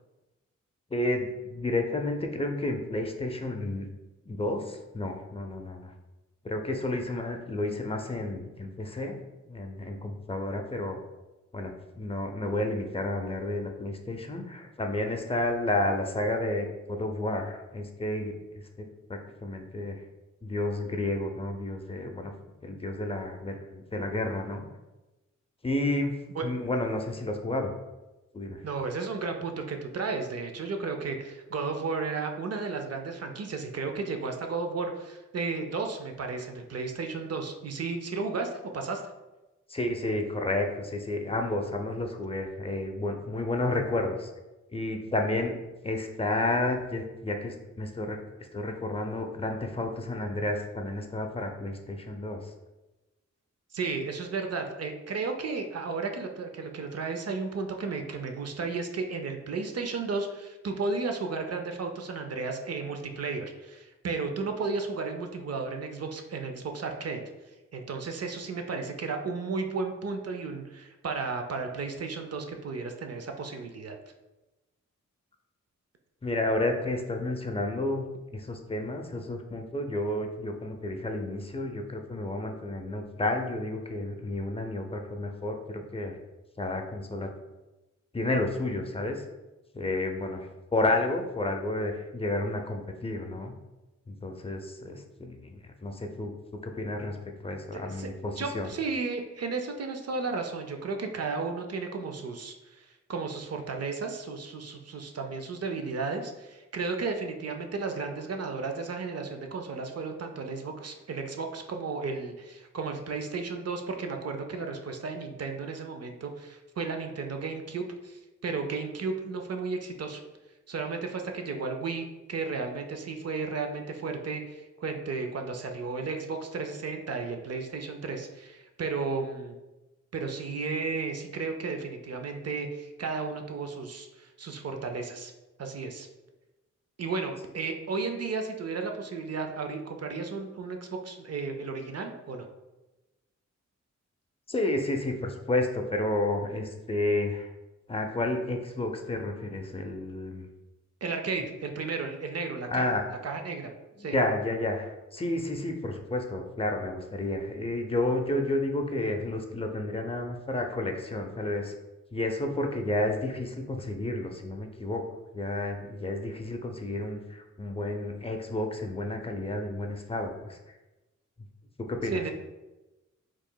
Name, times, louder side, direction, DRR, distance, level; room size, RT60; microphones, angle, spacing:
voice 1, 0.9-3.9 4.3-5.9 6.4-9.1 9.5-11.0 11.5-18.6 19.1-20.0 20.4-22.3 22.6-24.6 25.6-27.7 28.3-28.6 39.7-44.3 44.7-48.2 48.5-52.4 76.2-78.1 78.3-86.2 86.6-87.3 88.1-89.2 89.7-93.5 94.1-96.3 96.6-98.7 144.5-147.5 147.9-150.5 152.7-153.0 154.1-161.7 162.1-165.0 165.3-170.6 171.9-172.2, left 2 dB, 20° left, 4 dB, 0.5 m, -31 dB
voice 2, 28.6-39.0 53.7-67.2 67.7-74.0 97.7-98.1 98.3-120.2 120.7-129.5 130.1-135.3 135.6-136.1 137.0-142.5 151.0-152.9 153.2-153.7 154.0-154.2 172.1-172.3, right 4 dB, 55° right, 4 dB, 0.5 m, -34 dB
4.7 x 2.9 x 2.2 m, 1.1 s
wide cardioid pair, 85°, 30 cm